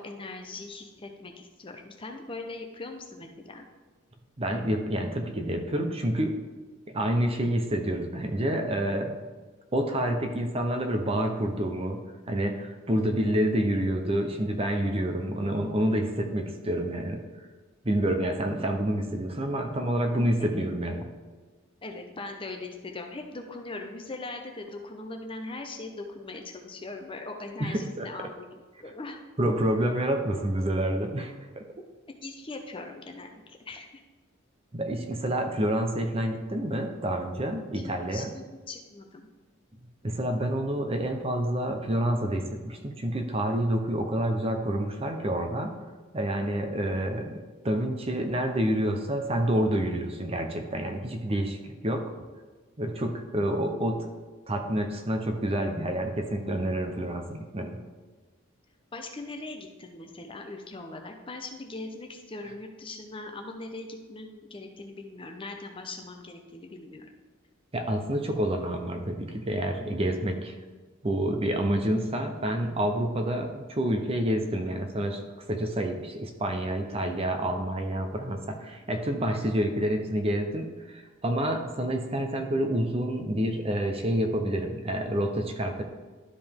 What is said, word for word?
enerjiyi hissetmek istiyorum. Sen de böyle yapıyor musun mesela? Ben yap yani tabii ki de yapıyorum çünkü aynı şeyi hissediyoruz bence. Eee, o tarihteki insanlarla böyle bağ kurduğumu, hani burada birileri de yürüyordu, şimdi ben yürüyorum. Onu onu da hissetmek istiyorum yani. Bilmiyorum yani sen sen bunu mu hissediyorsun ama tam olarak bunu hissediyorum yani. Evet, ben de öyle hissediyorum. Hep dokunuyorum. Müzelerde de dokunulabilen her şeye dokunmaya çalışıyorum. Böyle o enerjisini almak istiyorum. Pro problem yaratmasın müzelerde. Gizli yapıyorum genellikle. Ben hiç mesela Floransa'ya falan gittin mi daha önce Yurt İtalya'ya? dışına hiç çıkmadım. Mesela ben onu e, en fazla Floransa'da hissetmiştim. Çünkü tarihi dokuyu o kadar güzel korumuşlar ki orada. E, Yani e, Da Vinci nerede yürüyorsa sen de orada yürüyorsun gerçekten. Yani hiçbir değişiklik yok. Böyle çok e, o, o t- tatmin açısından çok güzel bir yer. Yani kesinlikle öneririm Florans'a gitmeni. Başka nereye gittin mesela ülke olarak? Ben şimdi gezmek istiyorum yurt dışına ama nereye gitmem gerektiğini bilmiyorum. Nereden başlamam gerektiğini bilmiyorum. Ya aslında çok olanağım var tabii ki de eğer gezmek bu bir amacınsa ben Avrupa'da çoğu ülkeyi gezdim yani sana kısaca sayayım işte İspanya, İtalya, Almanya, Fransa yani tüm başlıca ülkeler hepsini gezdim ama sana istersen böyle uzun bir e, şey yapabilirim, e, rota çıkartıp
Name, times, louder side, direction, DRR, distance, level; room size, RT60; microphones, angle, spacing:
voice 1, 0.0-3.6 20.4-20.6 21.8-29.2 32.2-33.9 37.7-39.3 58.9-67.1, left 2 dB, 25° left, 4 dB, 0.8 m, -40 dB
voice 2, 4.4-6.4 6.9-9.2 9.7-12.0 12.3-17.2 17.8-21.1 27.6-28.1 29.4-31.6 34.7-38.3 40.0-45.8 46.1-47.4 47.6-52.1 52.8-54.1 54.5-57.8 67.7-70.5 71.0-85.8, right 1 dB, 30° right, 5 dB, 0.7 m, -28 dB
12.0 x 5.0 x 3.6 m, 1.4 s
head